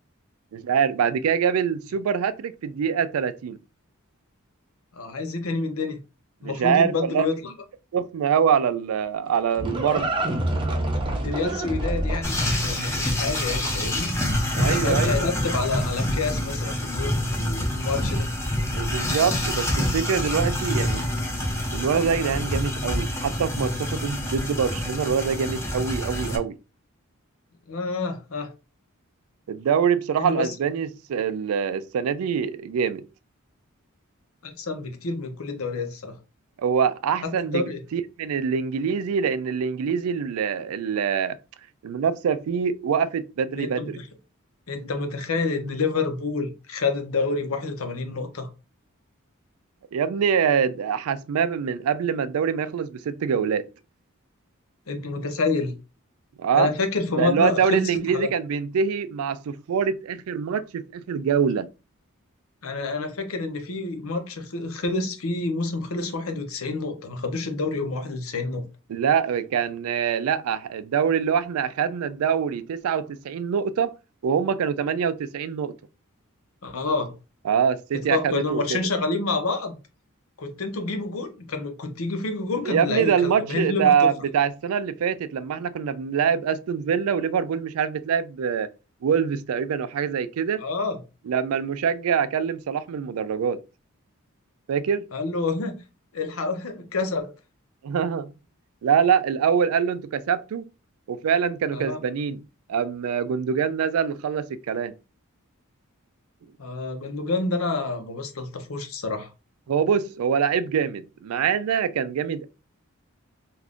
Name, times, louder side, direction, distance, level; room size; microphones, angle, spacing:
voice 1, 0.5-3.6 6.4-7.2 7.9-10.1 14.5-15.1 18.8-21.0 21.7-26.6 29.5-33.1 36.6-37.6 37.9-41.4 41.8-44.0 49.9-53.7 56.4-56.7 57.2-61.7 68.9-73.9 74.2-75.7 77.4-78.8 82.6-88.7 89.0-90.6 91.3-93.6 94.7-95.1 97.8-98.3 98.8-100.6 101.1-102.4 102.7-104.9 109.7-112.5, right 7 dB, 80° right, 0.3 m, -24 dB
voice 2, 4.9-6.0 6.4-7.5 11.1-14.1 14.6-18.3 27.7-28.5 30.2-30.5 34.4-36.1 37.2-37.8 43.6-44.0 44.7-48.5 54.9-55.8 56.5-58.3 62.6-68.7 76.6-77.1 78.1-79.8 80.4-84.1 90.6-91.0 95.1-95.7 96.1-97.3 101.7-102.0 106.6-109.3, left 3 dB, 75° left, 0.7 m, -28 dB
Livestock farm animals working animals, 8.9-14.0, right 1 dB, 25° right, 0.6 m, -28 dB
sound 1, 12.2-26.4, left 1 dB, 15° left, 0.7 m, -26 dB
2.6 x 2.3 x 3.4 m
head